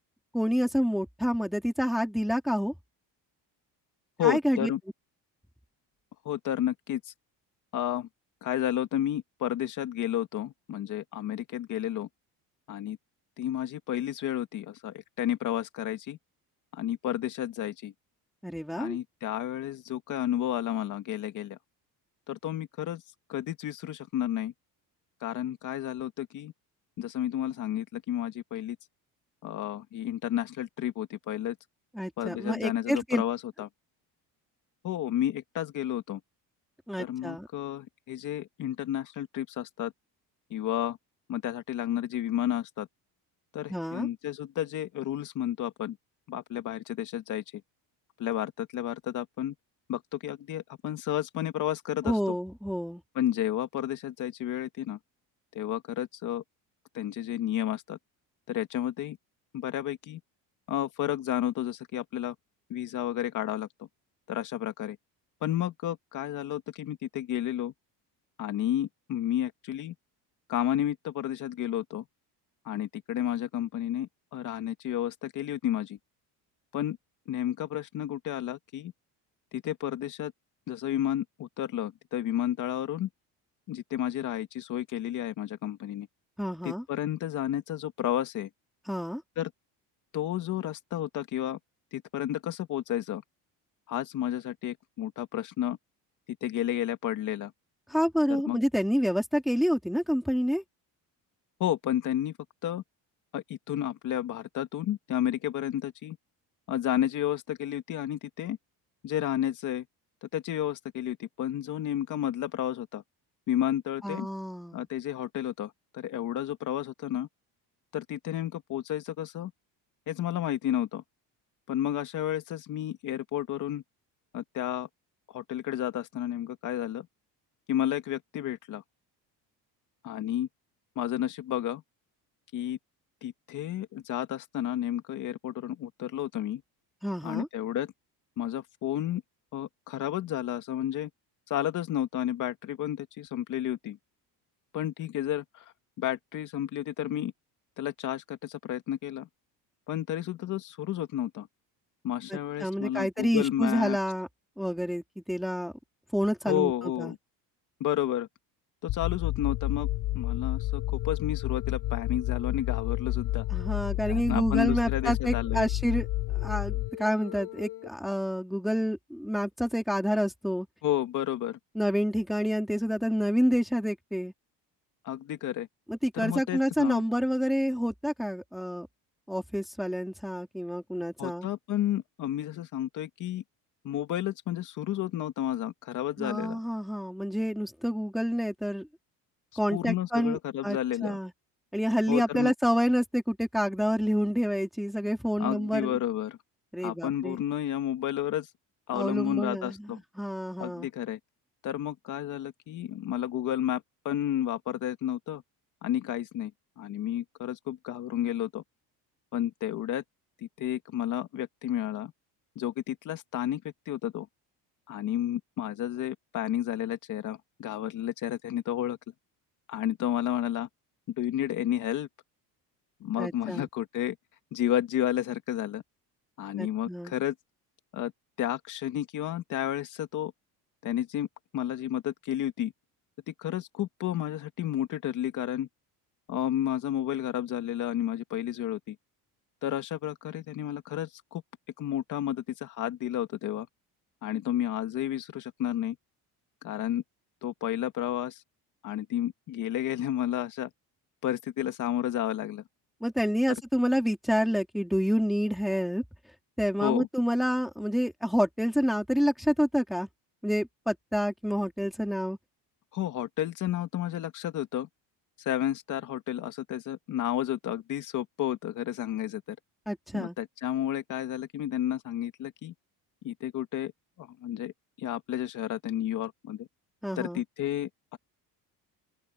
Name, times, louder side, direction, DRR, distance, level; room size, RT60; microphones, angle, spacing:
voice 1, 0.3-2.7 4.2-4.7 18.4-19.0 31.9-33.2 36.9-37.5 43.7-44.1 52.0-53.0 86.4-86.8 88.9-89.2 97.9-100.6 114.0-114.8 137.0-137.5 152.3-154.3 154.6-155.7 156.1-156.7 157.0-157.1 163.5-170.7 171.7-174.3 175.9-178.9 179.3-181.5 186.2-188.9 189.6-191.3 191.7-196.0 196.7-197.4 198.9-200.9 223.2-223.7 226.6-227.1 253.0-256.0 256.6-260.1 260.4-262.4 269.9-270.4 277.0-277.4, equal, ahead, 2.8 m, -28 dB
voice 2, 4.2-4.8 6.3-7.0 7.7-8.1 8.4-12.1 12.7-13.0 13.4-16.2 16.7-17.9 18.8-21.6 22.3-23.0 23.3-24.5 25.2-26.5 27.0-28.8 29.4-31.6 32.2-33.7 34.8-36.2 37.0-39.9 40.5-41.0 41.3-42.9 43.5-46.0 46.3-47.4 48.2-49.5 49.9-52.4 53.2-55.0 55.5-56.4 56.9-58.0 58.5-59.2 59.5-60.2 60.7-62.3 62.7-63.7 64.3-65.0 65.4-67.7 68.4-69.9 70.5-72.0 72.7-76.0 76.7-77.0 77.3-78.9 79.5-80.3 80.7-83.1 83.7-86.1 86.6-88.5 89.4-89.5 90.1-91.6 91.9-93.2 93.9-95.8 96.4-97.5 98.3-98.6 101.6-102.3 102.6-102.8 103.3-106.2 106.7-108.6 109.0-109.8 110.2-113.0 113.5-114.3 114.7-117.3 117.9-119.5 120.1-121.0 121.7-123.8 124.3-124.9 125.3-127.1 127.7-128.8 130.0-130.5 131.0-131.8 132.5-132.8 133.2-136.6 137.2-137.9 138.4-139.2 139.5-141.1 141.5-144.0 144.7-145.6 146.0-147.3 147.8-149.3 149.9-151.5 152.0-154.0 156.5-157.2 157.8-158.3 158.8-159.9 160.1-163.5 164.1-165.7 170.8-171.6 175.0-175.7 176.1-177.0 181.2-183.4 183.8-186.6 189.7-191.2 192.1-192.5 195.4-196.4 196.8-198.5 198.9-200.0 200.6-201.2 201.6-205.4 205.8-206.5 206.8-208.6 209.3-210.0 210.4-212.1 212.6-214.3 214.9-219.0 219.7-220.7 221.2-222.1 223.0-224.2 224.5-225.8 226.4-227.3 227.9-228.1 228.4-230.3 230.8-231.3 231.5-232.7 233.3-235.7 236.3-239.0 239.6-241.4 241.8-243.7 244.2-246.0 246.6-247.0 247.4-248.4 248.8-250.7 251.2-252.6 253.5-253.6 256.8-257.1 262.9-264.9 265.4-269.6 270.1-272.7 273.2-273.9 274.2-274.7 275.0-276.7 277.2-278.2, left 12 dB, 50° left, 2.2 m, -31 dB
sound 1, 158.9-167.9, left 17 dB, 70° left, 4.1 m, -31 dB
open air
cardioid pair, 170°, 40 cm